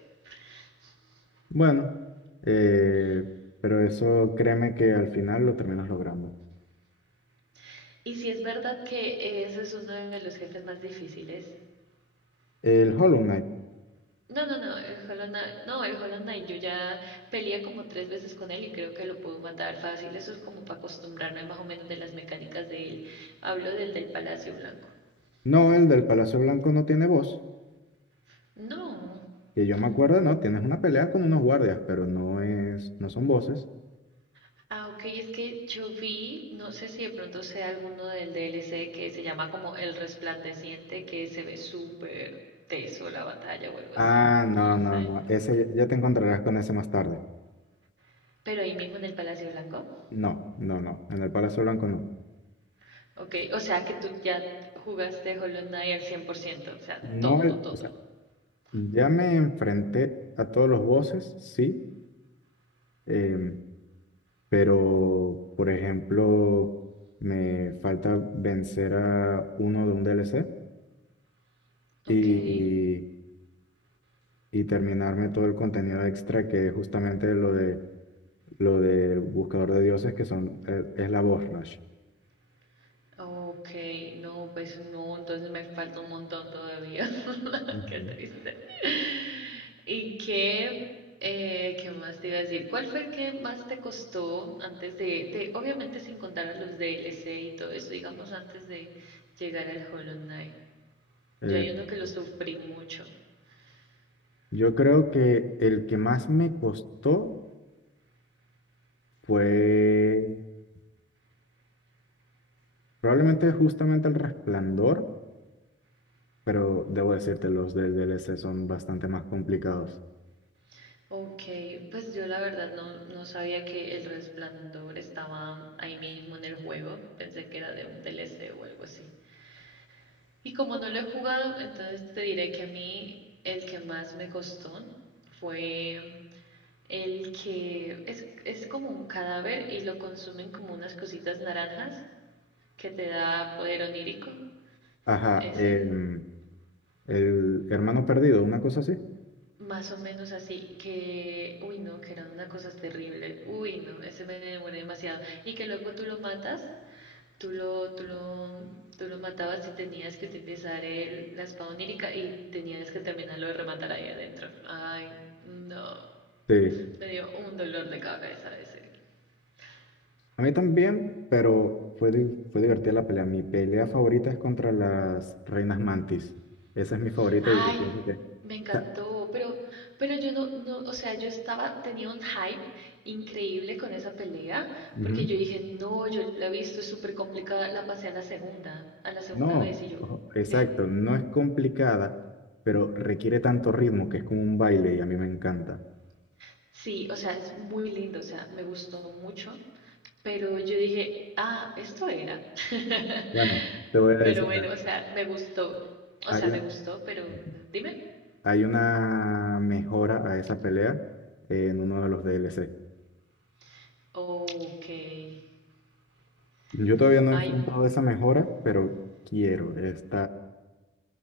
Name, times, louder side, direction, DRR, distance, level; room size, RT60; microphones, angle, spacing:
voice 1, 0.3-0.9 7.6-11.4 14.3-24.8 28.6-29.2 34.7-42.3 42.7-44.0 44.5-45.1 48.5-49.8 52.9-54.4 54.8-57.4 57.6-57.7 72.1-72.7 83.2-90.8 91.2-100.5 101.5-103.1 120.7-129.8 130.5-133.1 133.4-134.9 135.4-136.2 136.9-142.0 142.8-144.4 145.4-145.8 149.6-156.6 156.9-158.7 159.0-166.0 167.0-168.8 169.6-169.8 177.4-177.9 178.4-190.0 190.5-190.6 196.4-199.6 200.2-201.1 201.4-205.8 206.2-207.9 213.7-213.9 214.1-215.4 217.3-217.8, right 1 dB, 65° right, 3 dB, 3.8 m, -35 dB
voice 2, 1.5-1.9 2.4-3.3 3.6-6.3 12.6-13.4 25.4-27.3 29.6-33.6 44.0-47.2 50.1-52.0 57.0-57.6 58.7-61.3 61.6-61.8 63.1-63.6 64.5-66.7 67.2-70.5 72.1-73.0 74.5-77.8 78.6-81.7 87.7-88.1 101.4-101.7 104.5-107.3 109.3-110.4 113.0-115.0 116.5-119.9 145.1-146.2 147.1-149.0 166.5-166.7 170.4-171.8 172.0-176.2 176.8-178.2 178.7-178.8 185.0-185.3 189.3-189.7 190.0-192.1 192.7-195.8 203.3-203.6 203.9-204.6 206.3-206.6 207.3-207.4 208.4-211.0 211.5-212.7 216.7-218.9 219.3-220.3, left 2 dB, 80° left, 7 dB, 1.1 m, -24 dB
27.0 x 21.0 x 6.1 m, 1.2 s
head